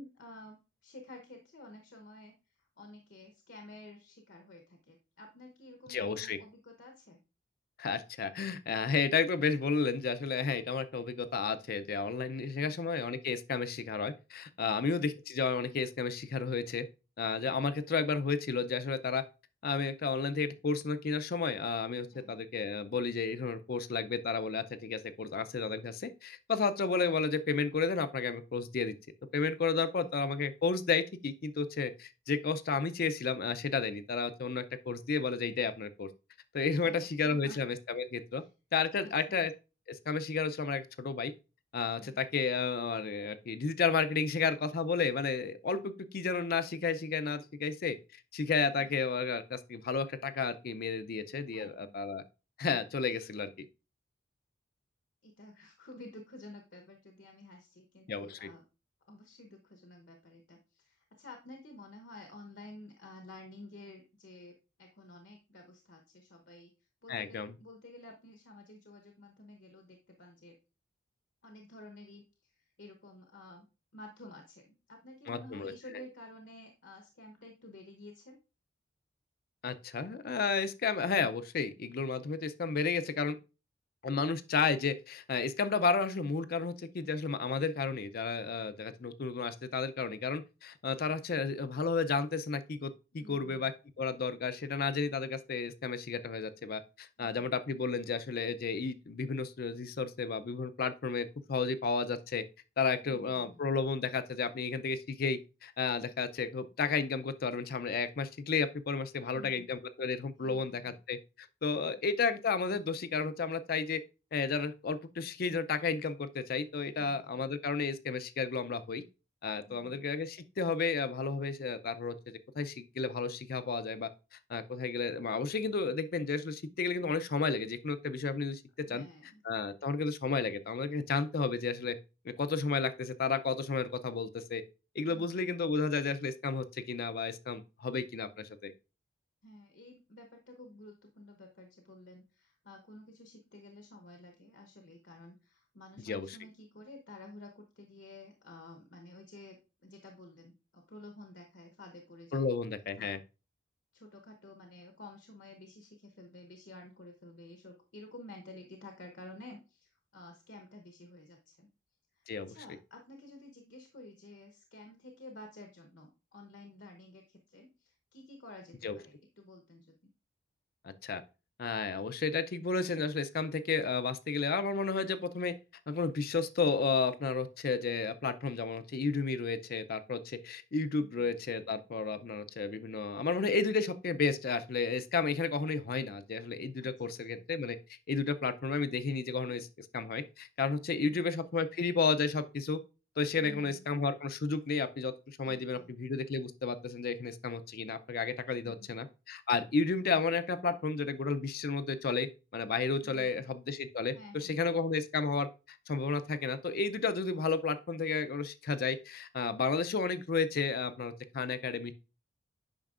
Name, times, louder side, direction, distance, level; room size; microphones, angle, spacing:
voice 1, 0.0-7.2 12.4-12.8 14.6-15.0 22.1-22.4 30.0-30.2 36.8-36.9 37.2-37.6 39.0-39.4 42.0-42.2 48.7-48.9 51.5-51.9 55.2-58.6 59.1-66.7 67.0-70.6 71.4-73.7 73.9-78.4 93.1-93.7 97.2-97.6 103.0-103.7 109.1-109.7 110.4-111.0 116.9-117.5 119.7-120.0 128.9-129.4 135.1-135.4 139.4-152.4 153.0-153.1 153.9-161.7 162.1-170.0 186.8-187.4 191.0-191.2 193.3-193.9 195.4-195.9 198.5-199.0 203.0-203.4 204.1-204.7, left 2 dB, 70° left, 1.0 m, -52 dB
voice 2, 5.9-6.4 7.8-16.9 17.2-19.2 19.6-28.9 29.3-36.1 36.5-38.4 38.7-39.5 39.9-41.3 41.7-48.0 48.3-52.2 52.6-53.7 58.1-58.5 67.1-67.5 75.3-75.7 79.6-83.4 84.0-93.7 94.0-102.4 102.8-114.0 114.3-119.0 119.4-124.1 124.5-128.6 128.9-129.0 129.4-132.0 132.2-134.6 135.0-138.7 146.1-146.3 152.3-153.2 162.3-162.6 168.8-169.0 170.8-171.2 171.6-175.5 175.9-187.8 188.1-192.8 193.2-211.9, left 5 dB, 55° left, 0.5 m, -32 dB
8.9 x 5.7 x 2.4 m
head